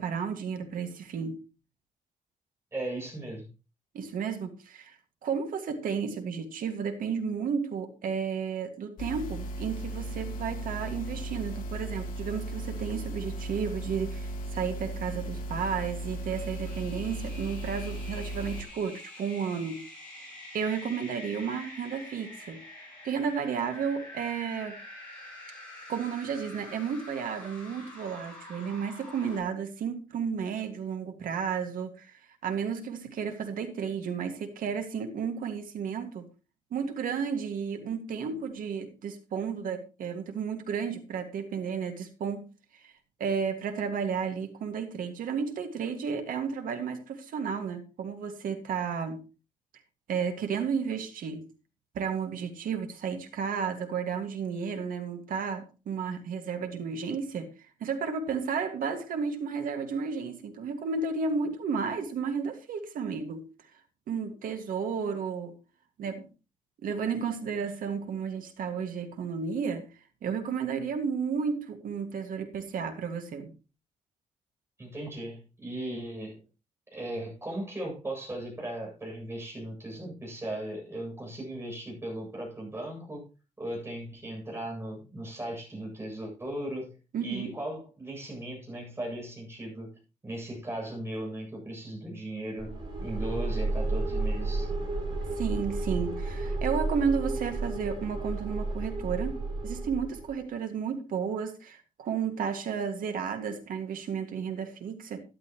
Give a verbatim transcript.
separar um dinheiro para esse fim. É isso mesmo. Isso mesmo? Como você tem esse objetivo depende muito eh, do tempo em que você vai estar investindo. Então, por exemplo, digamos que você tem esse objetivo de sair da casa dos pais e ter essa independência num prazo relativamente curto, tipo um ano. Eu recomendaria uma renda fixa. Porque renda variável é, como o nome já diz, né? É muito variável, muito volátil. Ele é mais recomendado assim para um médio, longo prazo, a menos que você queira fazer day trade, mas você quer assim um conhecimento muito grande e um tempo de dispondo da, é, um tempo muito grande para depender, né? Dispor é, para trabalhar ali com day trade. Geralmente day trade é um trabalho mais profissional, né? Como você está é, querendo investir para um objetivo de sair de casa, guardar um dinheiro, né, montar uma reserva de emergência, mas se eu parar para pensar, é basicamente uma reserva de emergência. Então, eu recomendaria muito mais uma renda fixa, amigo. Um tesouro, né, levando em consideração como a gente está hoje a economia, eu recomendaria muito um tesouro I P C A para você. Entendi. E é, como que eu posso fazer para para investir no Tesouro I P C A? Eu consigo investir pelo próprio banco ou eu tenho que entrar no, no site do Tesouro? E Uhum. qual vencimento, né, que faria sentido nesse caso meu, né, que eu preciso do dinheiro em doze a quatorze meses? Sim, sim. Eu recomendo você fazer uma conta numa corretora. Existem muitas corretoras muito boas, com taxas zeradas para investimento em renda fixa.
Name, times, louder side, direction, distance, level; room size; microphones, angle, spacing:
voice 1, 0.0-1.4 3.9-5.0 5.2-19.8 20.2-22.6 23.0-24.8 25.9-36.3 36.7-42.5 42.7-42.9 43.2-49.2 50.1-51.5 51.9-57.5 57.8-63.5 64.1-65.5 66.0-66.3 66.8-69.9 70.2-73.5 87.1-87.5 95.4-99.4 99.6-105.2, right 6 dB, 80° right, 2.1 m, -32 dB
voice 2, 2.7-3.5 74.8-76.4 76.9-83.3 83.6-86.9 87.2-89.9 90.2-94.7, right 1 dB, 20° right, 7.7 m, -37 dB
sound 1, 9.0-18.6, right 1 dB, 75° left, 2.1 m, -36 dB
Synth Sweep, 16.0-29.4, left 2 dB, 10° left, 8.0 m, -47 dB
sound 2, 92.6-100.3, right 2 dB, 35° right, 4.8 m, -32 dB
12.5 x 12.0 x 3.1 m
wide cardioid pair, 160°, 14 cm